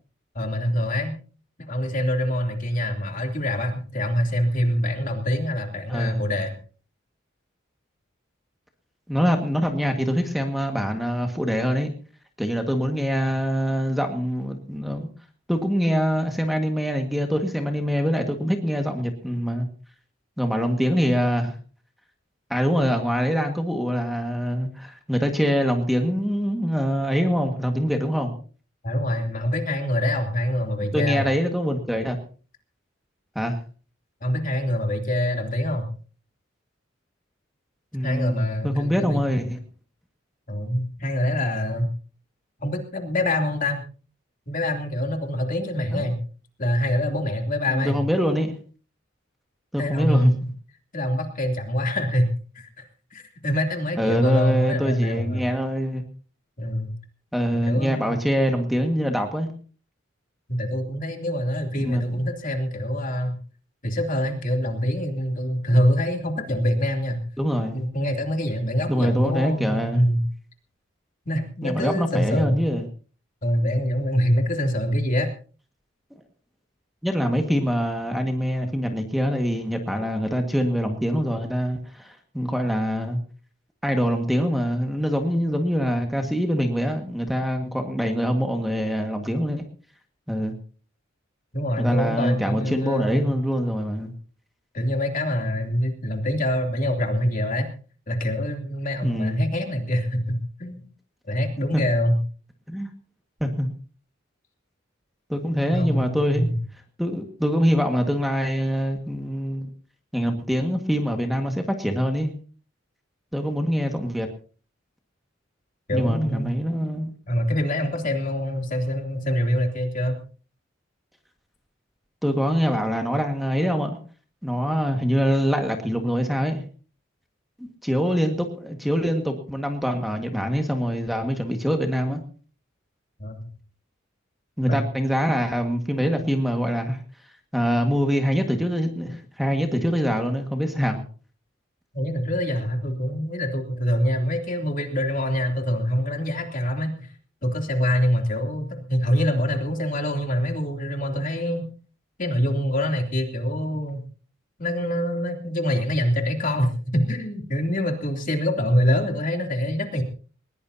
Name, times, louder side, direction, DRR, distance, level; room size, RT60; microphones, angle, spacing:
voice 1, 0.3-1.1 1.7-6.6 28.8-31.3 34.2-35.8 38.0-39.2 40.5-41.9 42.6-43.8 44.5-46.2 46.6-48.0 49.8-50.5 50.9-55.4 56.6-56.9 57.5-58.2 60.5-63.4 63.8-67.2 67.7-70.2 71.2-72.6 73.4-75.3 91.5-93.4 94.7-97.7 98.1-100.9 101.3-102.2 105.7-106.6 115.9-116.5 117.3-120.2 133.2-133.5 134.6-134.8 141.9-147.1 147.4-151.6 152.2-154.1 154.6-160.0, equal, 45° left, 3 dB, 3.1 m, -25 dB
voice 2, 5.9-6.2 9.1-11.9 12.4-15.1 15.5-19.7 20.4-21.6 22.5-28.3 30.9-32.2 33.4-33.6 37.9-39.6 45.9-46.0 47.7-48.5 49.7-50.5 54.0-56.0 57.3-59.5 61.8-62.0 67.4-67.8 68.9-70.1 71.6-72.8 77.0-83.2 83.8-89.6 90.3-90.5 91.8-94.1 99.0-99.4 101.7-101.8 102.7-102.9 103.4-103.7 105.3-106.5 107.0-109.7 110.1-112.3 113.3-114.3 115.9-117.1 122.2-124.0 124.4-126.6 127.6-132.2 134.6-137.0 137.5-141.0, equal, ahead, 3 dB, 1.8 m, -24 dB
20.5 x 20.5 x 2.8 m, 0.39 s
head